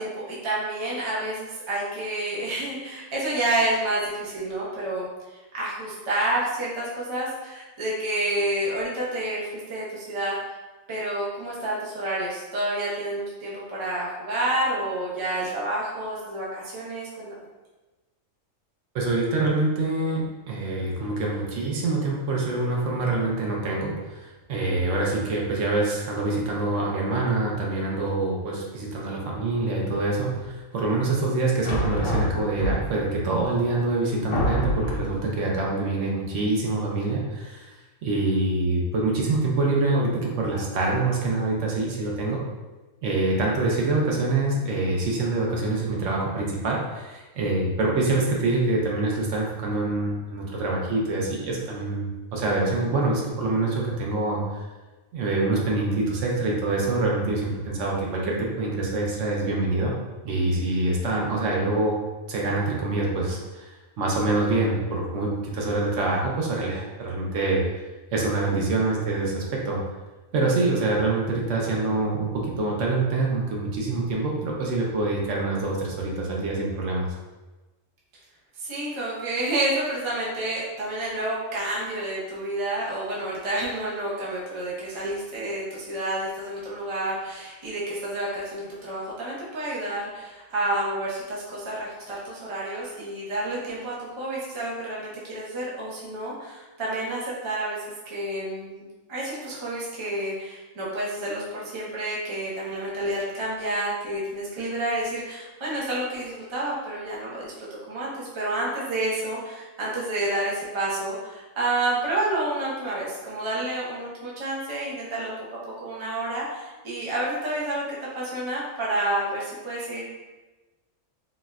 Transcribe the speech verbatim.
tiempo. Y también a veces hay que, eso ya es más difícil, ¿no? Pero ajustar ciertas cosas de que ahorita te fuiste de tu ciudad, pero ¿cómo están tus horarios? ¿Todavía tienes mucho tiempo para jugar o ya el trabajo, estás de vacaciones? Cuéntame. Pues ahorita realmente, eh, como que muchísimo tiempo, por decirlo de alguna forma, realmente no tengo. Eh, ahora sí que, pues ya ves, ando visitando a mi hermana, también ando pues visitando a la familia y todo eso. Por lo menos estos días que son cuando recién acabo de llegar, fue de que todo el día anduve visitando gente, porque resulta que acá donde viene muchísima familia. Y pues muchísimo tiempo libre, ahorita que por las tardes, más que nada, ahorita sí, sí lo tengo. Eh, tanto decir de vacaciones, eh, sí siendo de vacaciones en mi trabajo principal, eh, pero pues ya ves que te dije que también esto está enfocando en, en otro trabajito y así, y eso también, o sea, de vez en- bueno, es que por lo menos yo que tengo eh, unos pendientitos extra y todo eso, realmente yo siempre he pensado que cualquier tipo de ingreso extra es bienvenido, y si está, o sea, y luego se gana entre comillas, pues más o menos bien, por muy poquitas horas de trabajo, pues órale, realmente es una bendición este, de ese aspecto. Pero sí, o sea, realmente ahorita haciendo un poquito, tal vez no tenga como que muchísimo tiempo, pero pues sí le puedo dedicar unas dos, tres horitas al día sin problemas. Sí, como que eso precisamente también el nuevo cambio de tu vida, o bueno, ahorita no el nuevo cambio, pero de que saliste de tu ciudad, estás en otro lugar y de que estás de vacaciones en tu trabajo, también te puede ayudar a mover ciertas cosas, ajustar tus horarios y darle tiempo a tu hobby si es algo que realmente quieres hacer, o si no, también aceptar a veces que mm, hay ciertos hobbies que no puedes hacerlos por siempre, que también la mentalidad cambia, que tienes que liberar y decir, bueno, es algo que disfrutaba, pero ya no lo disfruto como antes. Pero antes de eso, antes de dar ese paso, ah, pruébalo una última vez, como darle un último chance, inténtalo poco a poco, una hora, y a ver si todavía es algo que te apasiona para ver si puedes ir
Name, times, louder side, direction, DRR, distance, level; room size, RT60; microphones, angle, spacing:
voice 1, 0.0-10.5 10.9-17.3 78.6-97.8 98.1-98.8 99.1-115.3 115.8-117.8 118.1-120.1, right 1 dB, 30° right, -6 dB, 0.6 m, -29 dB
voice 2, 18.9-37.7 38.0-42.4 43.0-54.7 55.1-59.9 60.2-62.0 62.3-67.6 68.1-69.8 70.3-77.1, right 2 dB, 75° right, -2 dB, 0.9 m, -25 dB
sound 1, 31.6-33.2 33.8-33.9 34.3-35.2, left 1 dB, 85° left, 1.1 m, -26 dB
4.1 x 2.3 x 2.2 m, 1.2 s
omnidirectional pair, 1.4 m